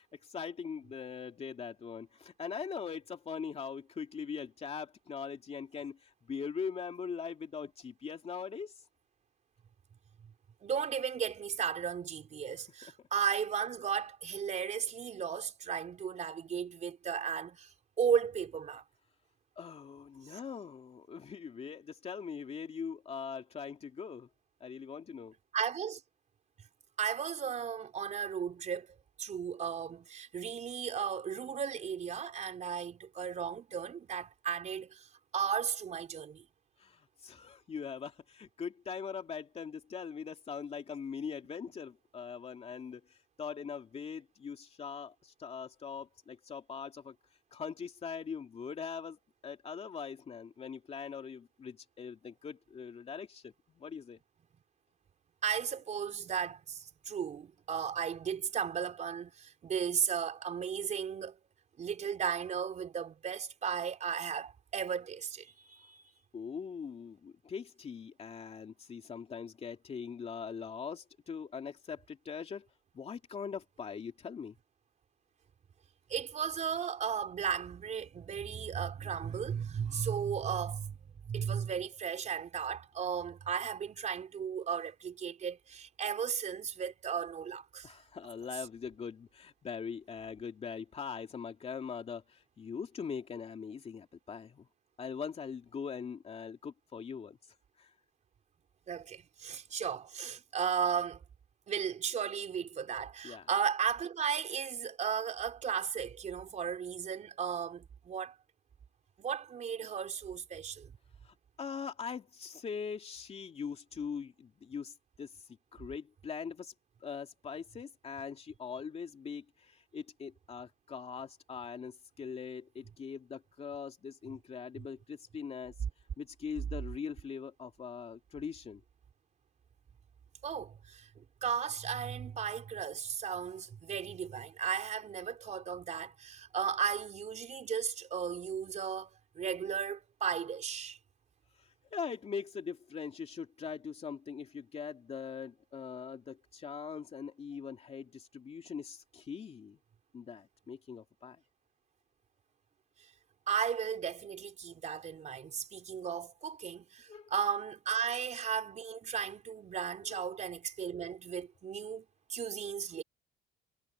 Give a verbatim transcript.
Exciting the day that one. And I know it's a funny how quickly we adapt technology and can barely remember life without G P S nowadays. Don't even get me started on G P S. I once got hilariously lost trying to navigate with uh, an old paper map. Oh no. Where, just tell me where you are trying to go. I really want to know. I was I was um, on a road trip through a really uh, rural area and I took a wrong turn that added hours to my journey. So you have a good time or a bad time? Just tell me. That sound like a mini adventure uh, one, and thought in a way you sha- st- uh, stops like saw parts of a countryside you would have as, at otherwise, man. When you plan or you reach uh, the good uh, direction. What do you say? I suppose that's true. Uh, I did stumble upon this uh, amazing little diner with the best pie I have ever tasted. Ooh, tasty and see sometimes getting la- lost to unaccepted treasure. What kind of pie? You tell me. It was a, uh blackberry uh, crumble, so uh, f- it was very fresh and tart. Um, I have been trying to uh, replicate it ever since with uh, no luck, I of love course. the good berry, uh, good berry pie. So my grandmother used to make an amazing apple pie. I'll once I'll go and uh, cook for you once. Okay, sure. Um, we'll surely wait for that. Yeah. Uh, apple pie is a, a classic, you know, for a reason. Um, what what made her so special? Uh, I'd say she used to use this secret blend of sp- uh, spices, and she always bake it in a cast iron skillet. It gave the crust this incredible crispiness, which gives the real flavor of a tradition. Oh, cast iron pie crust sounds very divine. I have never thought of that. Uh, I usually just uh, use a regular pie dish. Yeah, it makes a difference. You should try to something if you get the uh, the chance, and even height distribution is key in that making of a pie. I will definitely keep that in mind. Speaking of cooking, um, I have been trying to branch out and experiment with new cuisines lately.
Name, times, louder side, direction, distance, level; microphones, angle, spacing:
voice 1, 0.0-8.7 12.8-12.9 19.6-24.3 24.6-25.4 36.8-47.2 47.5-54.2 66.3-72.7 72.9-74.6 87.8-94.7 95.0-97.4 97.8-97.9 103.2-103.5 111.2-115.3 115.7-116.7 117.0-125.7 126.2-128.8 141.6-149.8 150.1-151.4 157.1-157.3 160.0-160.3, left 6 dB, 35° left, 2.6 m, -42 dB
voice 2, 10.6-18.8 25.5-26.0 27.0-36.4 55.4-61.4 61.8-66.1 76.1-81.0 81.3-88.0 98.9-101.2 101.7-108.4 109.2-110.9 130.4-139.1 139.3-141.0 153.5-162.0 162.3-163.0, right 7 dB, 45° right, 4.6 m, -35 dB
cardioid pair, 110°, 17 cm